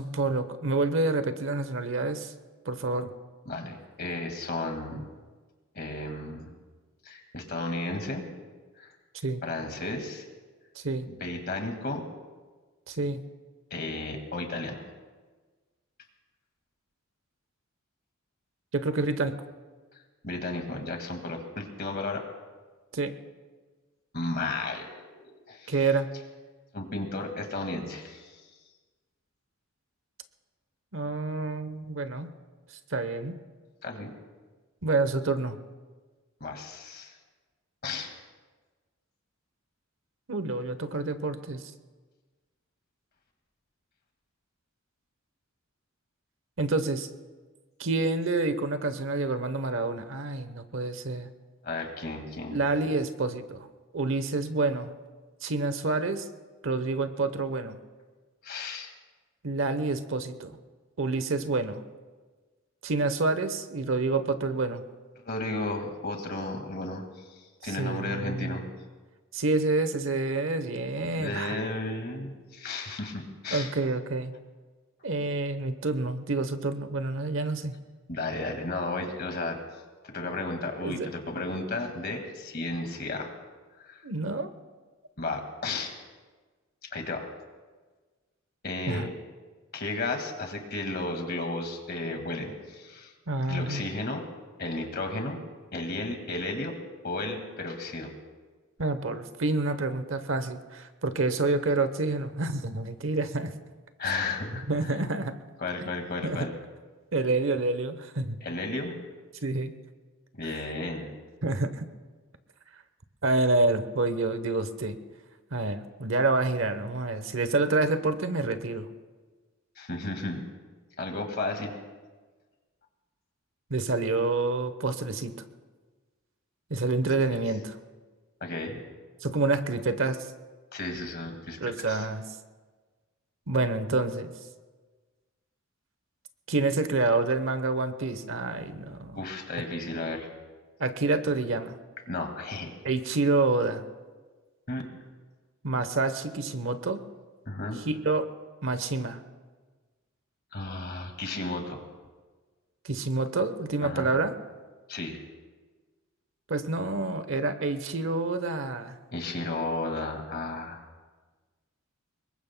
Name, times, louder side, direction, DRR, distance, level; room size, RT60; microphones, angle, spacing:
voice 1, 0.0-2.3 2.6-3.1 9.2-9.4 10.7-11.1 12.9-13.2 18.7-19.3 22.9-23.1 25.7-26.1 30.9-32.3 32.9-33.4 34.8-35.6 40.3-41.6 46.6-47.1 47.8-51.3 52.5-53.7 53.9-54.9 55.4-56.3 56.6-57.8 59.4-60.6 61.0-61.8 62.8-64.8 67.6-68.6 69.3-71.6 73.5-74.3 75.0-77.8 80.8-81.1 84.0-84.5 88.9-89.1 93.3-93.8 98.8-103.5 104.7-105.3 105.8-105.9 106.2-106.5 107.1-108.4 109.4-109.7 111.4-111.9 113.2-115.0 115.5-118.9 123.7-125.3 126.7-127.7 129.2-130.3 131.6-132.2 133.5-134.3 136.5-139.2 140.8-141.8 142.8-143.8 145.6-147.0 147.9-148.3 148.6-149.2 152.8-154.3 156.5-159.0, right 3 dB, 70° right, 10 dB, 0.9 m, -28 dB
voice 2, 3.5-5.1 5.7-6.6 7.0-8.3 8.8-8.9 9.4-10.2 11.2-12.0 13.7-14.9 20.2-22.2 24.1-25.7 26.7-28.4 33.8-34.1 36.4-37.1 37.8-38.1 51.6-52.6 58.4-58.9 65.2-67.3 67.6-68.7 71.1-73.7 78.1-79.7 80.0-83.4 83.8-84.0 85.2-85.9 86.9-87.3 88.6-89.1 89.7-93.1 93.5-94.2 94.6-95.4 95.7-96.8 97.0-98.1 104.0-104.9 105.6-106.5 108.4-109.0 110.3-111.2 119.8-120.4 121.0-121.7 127.3-127.4 128.4-128.8 130.7-132.1 139.1-140.3 142.1-142.7 144.7-144.8 147.5-147.8 150.5-151.8 153.8-154.1 154.9-155.2 159.1-160.8, left 2 dB, 50° left, 4 dB, 2.0 m, -33 dB
25.0 x 22.0 x 2.2 m, 1.3 s
head